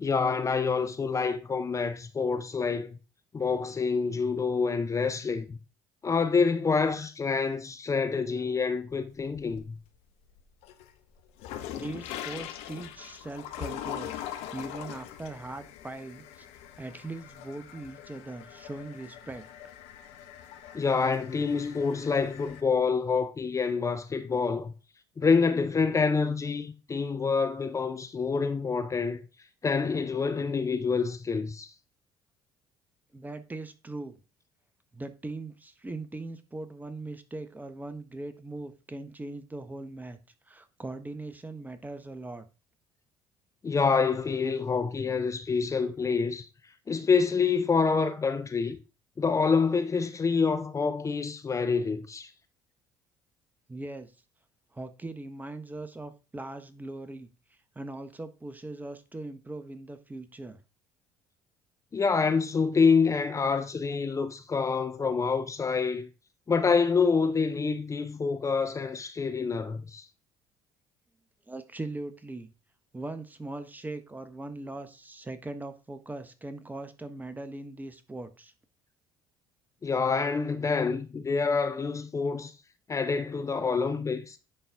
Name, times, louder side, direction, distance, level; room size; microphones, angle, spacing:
voice 1, 0.0-3.0 3.3-5.6 6.0-9.7 20.7-24.7 25.2-29.2 29.6-31.7 43.6-46.5 46.9-48.8 49.2-52.3 61.9-66.1 66.5-70.1 79.8-82.5 82.9-84.4, left 5 dB, 30° left, 0.7 m, -27 dB
sound 1, 8.9-9.9 10.3-22.6, left 11 dB, 65° left, 0.8 m, -42 dB
voice 2, 11.7-14.1 14.5-16.5 16.8-19.4 33.1-34.2 34.9-40.2 40.5-42.4 45.0-45.1 53.7-54.1 54.7-60.6 71.5-72.5 72.9-78.5, right 2 dB, 15° right, 1.1 m, -40 dB
10.0 x 4.1 x 3.6 m
hypercardioid pair, 60°, 11 cm